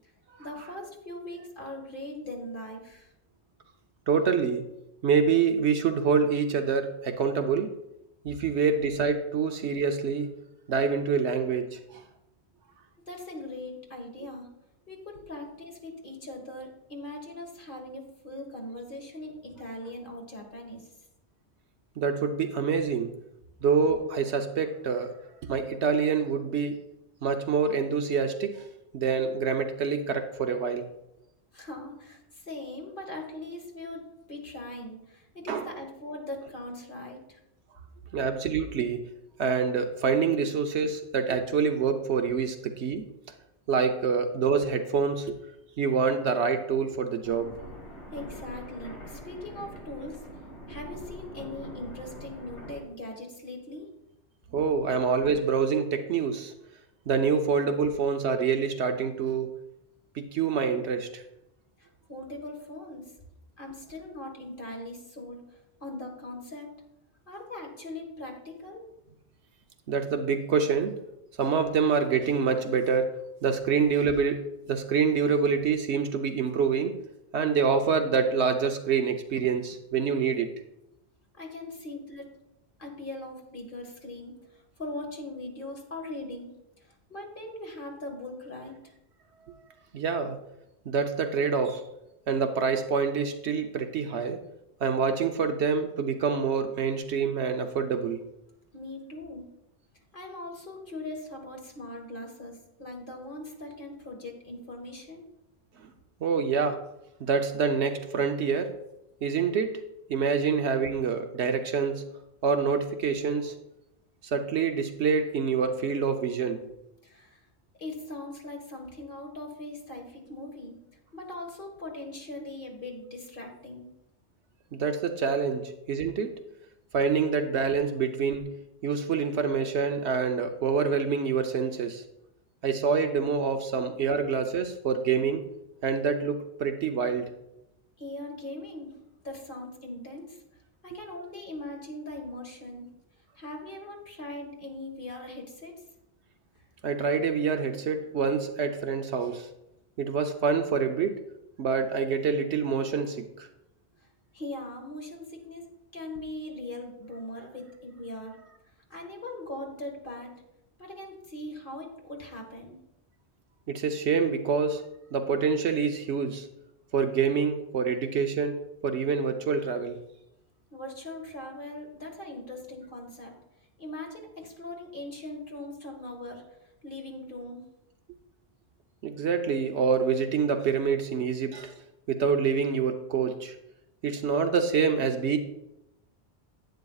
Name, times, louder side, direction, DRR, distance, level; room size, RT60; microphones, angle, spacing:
voice 1, 0.4-3.1 13.1-14.5 14.9-20.9 31.5-37.4 48.1-50.2 50.7-53.9 61.8-63.1 63.6-65.4 65.8-66.7 67.3-68.8 81.3-82.3 82.8-86.6 87.1-88.8 98.7-99.4 100.1-105.2 117.0-117.4 117.8-120.8 121.1-123.9 138.0-139.0 139.2-140.4 140.8-142.9 143.4-145.8 154.3-155.7 155.9-158.4 158.9-160.3 160.8-162.8 170.7-173.3 173.8-176.4 176.8-177.7, left 1 dB, 50° left, 1 dB, 1.8 m, -40 dB
voice 2, 4.1-4.6 5.0-7.7 8.2-10.3 10.7-12.0 22.0-23.1 23.6-25.1 25.4-26.8 27.2-28.6 28.9-30.9 35.5-35.7 38.1-39.0 39.4-43.0 43.7-45.4 45.8-47.5 54.5-56.5 57.1-59.5 60.1-61.2 69.9-71.0 71.4-73.1 73.4-74.4 74.7-77.0 77.3-80.5 89.9-90.4 90.9-91.8 92.3-94.4 94.8-98.2 105.8-105.9 106.2-106.8 107.2-108.7 109.2-109.8 110.1-112.0 112.4-113.5 114.3-116.6 124.7-126.3 126.9-128.5 128.8-132.0 132.6-135.4 135.8-137.3 146.8-149.5 150.0-151.2 151.6-153.5 163.7-164.8 165.1-166.5 166.9-168.5 168.8-170.0 179.0-181.7 182.1-183.5 184.0-185.4, right 6 dB, 80° right, 6 dB, 1.1 m, -26 dB
sound 1, 47.2-52.8, equal, 90° left, 2.1 m, -43 dB
10.5 x 9.3 x 2.4 m, 0.86 s
omnidirectional pair, 1.1 m